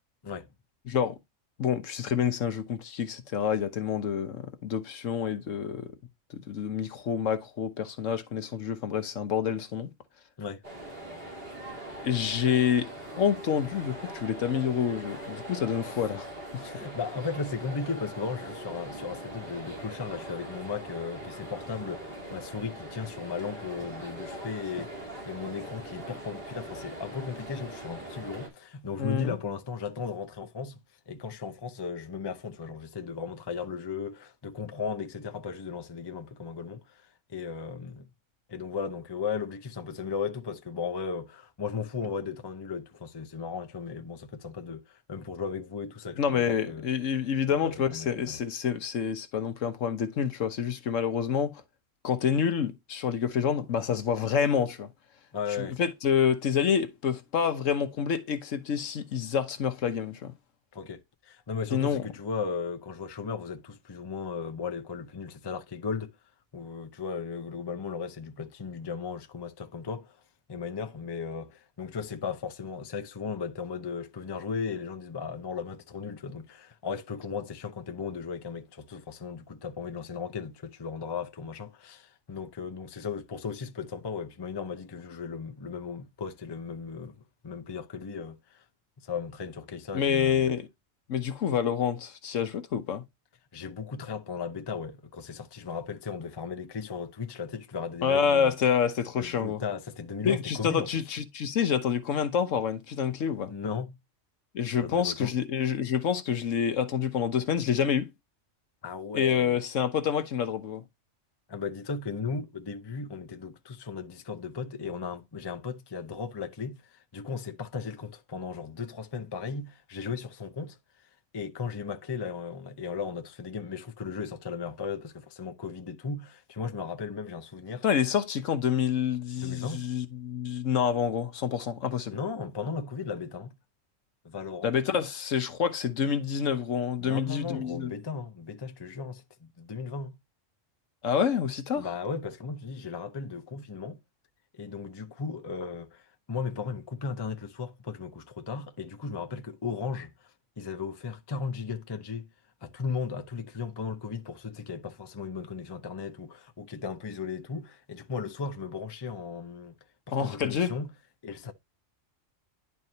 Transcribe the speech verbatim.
Ouais. Genre, bon, tu sais très bien que c'est un jeu compliqué, et cetera. Il y a tellement de d'options et de de de de micros, macros, personnages, connaissance du jeu, enfin bref, c'est un bordel sans nom. Ouais. J'ai entendu, du coup, que tu voulais t'améliorer au jeu. Du coup, ça donne quoi, là? Bah, en fait, là, c'est compliqué parce que vraiment, je joue sur un, sur un setup de, de clochard. Là, je suis avec mon Mac euh, P C portable, ma souris qui tient sur ma lampe euh, de, de chevet et, et mon écran qui est perpendiculaire. Enfin, c'est un peu compliqué, je suis sur un petit bureau. Donc, je me dis, là, Mmh. pour l'instant, j'attends de rentrer en France. Et quand je suis en France, euh, je me mets à fond, tu vois. Genre, j'essaie de vraiment trahir le jeu, de comprendre, et cetera. Pas juste de lancer des games un peu comme un golemon. Et, euh, et donc, voilà. Donc, euh, ouais, l'objectif, c'est un peu de s'améliorer et tout parce que, bon, en vrai, euh, moi, je m'en fous, en vrai, d'être un nul et tout. Enfin, c'est c'est marrant, tu vois. Mais bon, ça peut être sympa de même pour jouer avec vous et tout ça, que je Non, peux comprendre mais que, é- é- que évidemment, tu tu vois que c'est t'améliores. c'est c'est- c'est- c'est pas non plus un problème d'être nul, tu vois. C'est juste que malheureusement, quand t'es nul sur League of Legends, bah ça se voit vraiment, tu vois. Ouais, Tu- en ouais, fait, euh, tes alliés peuvent pas vraiment combler, excepté si ils hard smurf la game, tu vois. ok. Non, mais surtout, c'est que Sinon, tu vois, euh, quand je vois chômeur, vous êtes tous plus ou moins. Euh, bon, allez, quoi, le plus nul, c'est Salar qui est gold. Ou, euh, tu vois, euh, globalement, le reste, c'est du platine, du diamant jusqu'au master comme toi. Et miner. Mais euh, donc, tu vois, c'est pas forcément. C'est vrai que souvent, bah, t'es en mode euh, je peux venir jouer. Et les gens disent, bah non, la main, t'es trop nul, tu vois. Donc, en vrai, je peux comprendre, c'est chiant quand t'es bon de jouer avec un mec. Surtout, forcément, du coup, t'as pas envie de lancer une ranked. Tu vois, tu vas en draft ou en machin. Donc, euh, donc c'est ça, pour ça aussi, ça peut être sympa. Ouais. Puis Miner m'a dit que vu que je jouais le, le même poste et le même, euh, même player que lui, euh, ça va me traîner sur Kai'Sa et je vais bien jouer. mais mais du coup, Valorant, t'y as joué toi ou pas? J'ai beaucoup tryhard pendant la bêta, ouais. Quand c'est sorti, je me rappelle, tu sais, on devait farmer les clés sur Twitch, là, tu sais, tu devais regarder des mecs Ouais, de, c'était c'était trop de chiant, gros. Dota. Ça, c'était deux mille vingt, Mais c'était tu, Covid attends, en tu, plus. tu, tu sais, j'ai attendu combien de temps pour avoir une putain de clé ou pas? Non, Et je t'attendais pense que je longtemps. l'ai je, je pense que je l'ai attendu pendant deux semaines, je l'ai jamais eu. Ah Et euh, ouais. c'est un pote à moi qui me l'a drop, gros. Ah bah dis-toi que nous, au début, on était donc tous sur notre Discord de potes et on a un- j'ai un pote qui a drop la clé. Du coup, on s'est partagé le compte pendant genre deux trois semaines, pareil. J'ai joué sur son compte. Et quand j'ai eu ma clé, là, on a, et là, on a tous fait des games. Mais je trouve que le jeu est sorti à la meilleure période parce que forcément, Covid et tout. Puis moi, je me rappelle même, j'ai un souvenir, Putain, il est sorti quand? deux mille vingt. deux mille dix. Non, avant, gros, cent pour cent, impossible. Non, pendant la Covid, la bêta, hein. La Valorant. bêta, c'est, je crois que c'est deux mille dix-neuf, gros, hein. Non, non, non, gros, deux mille dix-huit-deux mille dix-neuf. bêta, hein. Bêta, je te jure, hein, c'était deux mille vingt, hein. Ah ouais, aussi tard? Bah ouais, parce que moi, tu dis, j'ai le rappel de confinement. Et donc, du coup, euh, moi, mes parents, ils me coupaient Internet le soir pour pas que je me couche trop tard. Et du coup, je me rappelle que Orange, ils avaient offert quarante gigas de quatre G à tout le monde, à tous les clients pendant le Covid, pour ceux, tu sais, qui n'avaient pas forcément une bonne connexion Internet ou, ou qui étaient un peu isolés et tout. Et du coup, moi, le soir, je me branchais en En partage de quatre G? connexion. Et ça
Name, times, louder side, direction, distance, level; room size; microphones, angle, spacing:
voice 1, 1.6-5.9 6.3-9.9 12.0-16.3 16.5-16.6 29.0-29.4 46.2-51.6 52.0-54.9 55.6-60.3 61.7-62.0 89.9-90.7 91.1-93.0 98.0-99.6 100.2-103.5 104.5-108.1 109.1-110.8 127.8-132.2 134.6-137.9 141.0-141.9 160.1-160.7, left 8 dB, 75° left, 1.2 m, -28 dB
sound 1, 10.6-28.5, right 1 dB, 45° right, 3.1 m, -41 dB
voice 2, 16.6-38.1 38.5-46.9 47.5-48.4 55.3-55.8 60.7-66.2 66.5-70.2 70.5-88.6 89.0-90.6 93.5-98.5 99.2-100.9 103.5-104.0 104.8-105.3 108.8-109.6 111.5-120.8 121.3-127.8 129.4-129.9 132.1-133.6 134.2-135.0 137.0-140.1 141.8-144.0 144.5-150.1 150.6-152.3 152.6-159.7 160.1-160.9 161.2-161.5, left 5 dB, 25° left, 0.6 m, -36 dB
11.0 x 4.5 x 2.8 m
omnidirectional pair, 1.3 m